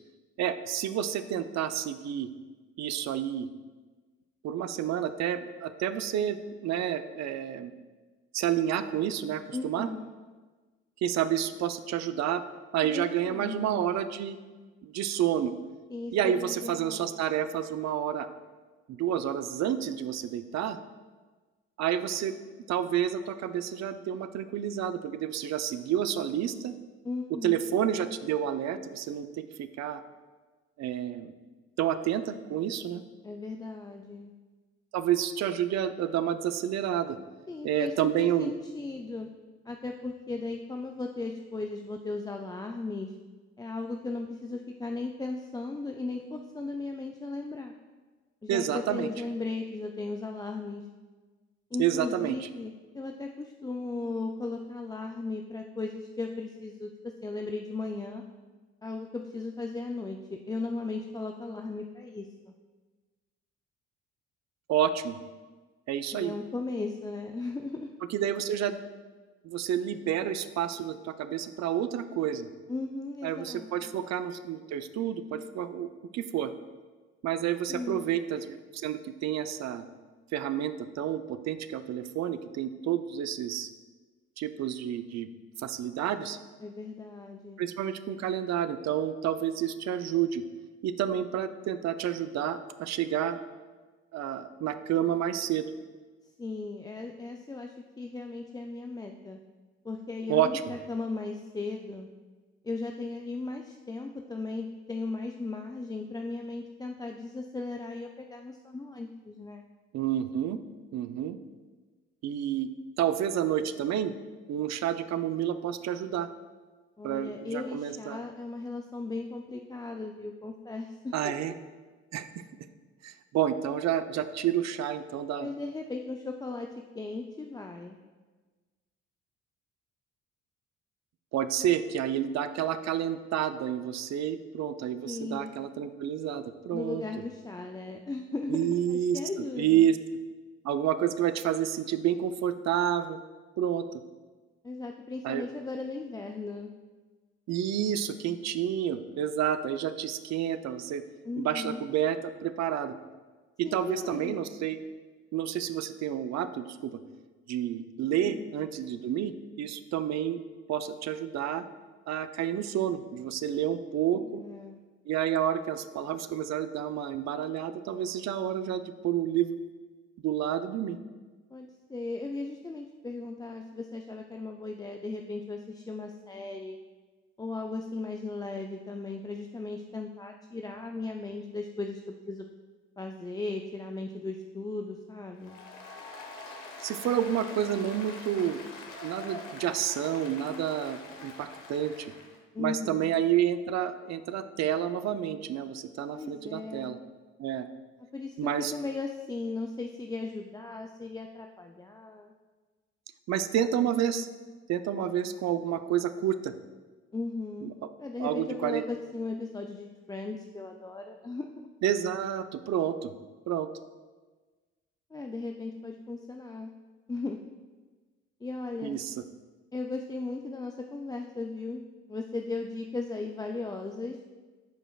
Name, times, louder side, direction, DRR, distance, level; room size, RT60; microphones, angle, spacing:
voice 1, 0.4-2.3 2.8-3.5 4.4-7.7 8.3-9.9 11.0-12.4 12.7-14.4 14.8-15.5 16.1-18.3 18.9-20.8 21.8-22.3 22.7-26.7 27.4-30.0 30.8-31.3 31.8-33.0 34.9-37.2 37.6-38.5 48.5-49.1 51.8-52.4 64.7-65.2 65.9-66.3 68.1-68.8 69.4-72.5 73.2-76.5 77.2-79.8 80.3-83.7 84.4-85.3 85.6-86.4 87.6-90.4 90.8-93.4 94.1-95.7 100.3-100.5 109.9-110.6 110.9-111.4 112.2-112.7 113.0-114.1 114.5-116.3 117.0-118.2 121.1-121.5 122.1-122.4 123.0-125.5 131.3-137.0 138.5-139.2 139.6-140.0 140.6-143.2 143.6-143.9 145.2-145.5 147.5-151.0 151.4-152.9 153.6-154.8 155.3-157.0 157.5-159.3 159.6-160.4 160.7-161.7 162.1-164.4 165.1-169.6 170.2-171.0 186.8-188.6 189.0-192.1 192.6-197.0 197.4-197.7 198.4-198.7 203.3-204.3 204.7-206.5 207.6-207.7 208.2-208.8 211.8-213.1 213.5-213.7 218.8-219.1, right 10 dB, 50° right, 11 dB, 0.5 m, -29 dB
voice 2, 9.5-10.1 12.7-13.8 15.9-17.2 27.0-27.6 33.2-34.3 37.5-39.3 39.7-43.1 43.6-47.7 48.4-50.8 51.7-58.2 58.8-62.5 66.1-67.9 72.7-73.9 77.7-78.1 86.6-87.6 96.4-99.4 99.8-102.1 102.6-109.6 117.0-121.3 125.4-126.7 126.9-128.0 135.0-135.5 136.7-139.8 144.6-146.7 151.2-151.8 153.6-154.4 158.1-158.5 164.1-164.8 171.5-176.8 177.4-182.0 182.3-182.5 183.0-185.6 192.5-193.1 196.1-197.0 198.1-202.3 207.1-207.7 208.0-211.5 215.1-216.7 217.1-217.4 218.4-219.0 219.7-221.8 222.1-224.2, left 3 dB, 10° left, 3 dB, 0.4 m, -37 dB
Applause, 185.4-192.4, left 2 dB, 65° left, 1.3 m, -44 dB
12.0 x 4.9 x 2.3 m, 1.3 s
hypercardioid pair, 50°, 35 cm